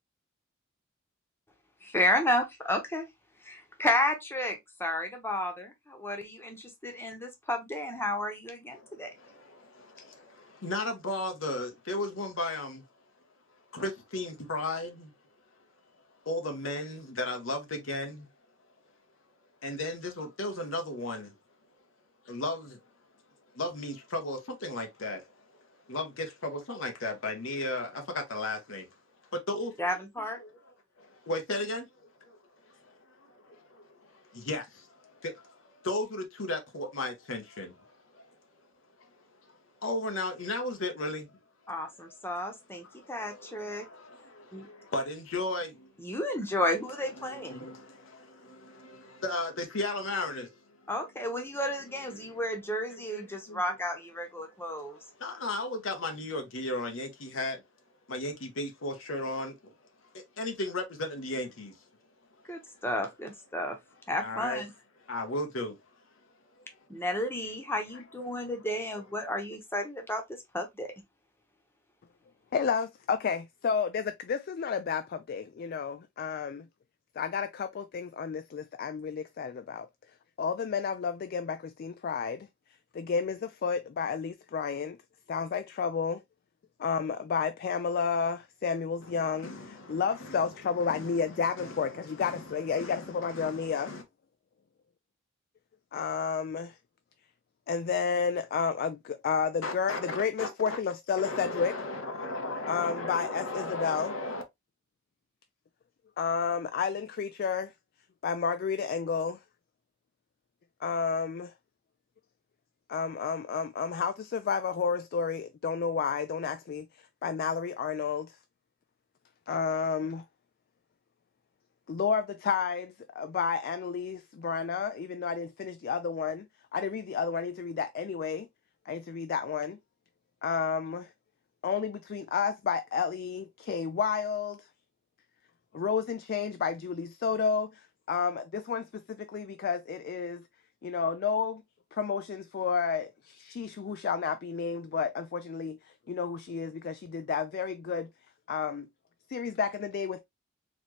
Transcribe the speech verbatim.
Fair enough. Okay. Patrick, sorry to bother. What are you interested in this pub day, and how are you again today? Not a bother. There was one by um Christine Pride, All the Men That I Loved Again. And then this was, there was another one, Love Love Means Trouble or something like that. Love Gets Trouble, something like that by Nia. I forgot the last name. But those, Davenport? wait, say it again? Yes. Th- those were the two that caught my attention. Over and out, and that was it really. Awesome sauce. Thank you, Patrick. But enjoy. You enjoy. Who are they playing? The, the Seattle Mariners. Okay, when you go to the games, do you wear a jersey or you just rock out your regular clothes? No, no, I always got my New York gear on, Yankee hat, my Yankee baseball shirt on, anything representing the Yankees. Good stuff, good stuff. Have All fun. Right. I will do. Natalie, how you doing today, and what are you excited about this pub day? Hey, loves. Okay, so there's a this is not a bad pub day, you know. Um, so I got a couple things on this list that I'm really excited about. All the Men I've Loved Again by Christine Pride. The Game Is Afoot by Elise Bryant. Sounds Like Trouble um, by Pamela Samuels Young. Love Spells Trouble by Nia Davenport, because you gotta yeah, you gotta support my girl Nia. Um, and then um, a g- uh, the girl, the Great Misfortune of Stella Sedgwick um, by S. Isabel. Um, Island Creature by Margarita Engel. Um, um, um, um, um, How to Survive a Horror Story, Don't Know Why, Don't Ask Me, by Mallory Arnold. Um, Lore of the Tides by Annalise Brana, even though I didn't finish the other one. I didn't read the other one. I need to read that anyway. I need to read that one. Um, Only Between Us by Ellie K. Wild. Rose and Change by Julie Soto. Um, this one specifically because it is, you know, no promotions for she who shall not be named, but unfortunately, you know who she is because she did that very good um, series back in the day with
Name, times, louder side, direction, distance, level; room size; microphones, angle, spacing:
voice 1, 1.8-3.0 3.4-9.1 29.8-30.4 41.7-43.8 44.5-44.7 46.0-47.7 50.9-55.0 62.5-63.8 64.1-64.7 66.9-70.2 70.5-70.9, left 1 dB, 10° left, 0.9 m, -32 dB
voice 2, 8.7-12.8 13.7-15.1 16.2-18.3 19.6-21.3 22.2-22.8 23.5-25.3 25.9-28.9 29.2-29.7 31.2-31.8 34.1-38.3 39.0-39.1 39.4-39.5 39.8-41.3 41.6-41.8 42.8-45.9 47.2-50.5 52.1-52.4 52.9-53.6 54.4-57.6 58.1-59.7 60.1-61.8 64.2-64.6 65.1-65.8 66.6-66.7 68.3-68.5 89.0-89.1 89.4-90.4 90.9-91.2 91.5-94.0 99.6-100.8 101.2-104.4, left 2 dB, 85° left, 0.9 m, -35 dB
voice 3, 72.5-76.7 77.2-79.9 80.4-82.5 82.9-85.0 85.3-86.2 86.8-93.9 95.9-96.8 97.7-101.7 102.7-104.1 106.2-107.7 108.2-109.4 110.8-111.5 112.9-116.9 117.2-118.4 119.5-120.2 121.9-126.5 126.7-128.5 128.9-129.8 130.4-131.1 131.6-134.7 135.7-140.4 140.8-141.6 141.9-145.8 146.1-148.1 148.5-148.9 149.3-150.2, left 6 dB, 50° left, 0.3 m, -31 dB
4.1 x 3.0 x 2.9 m
head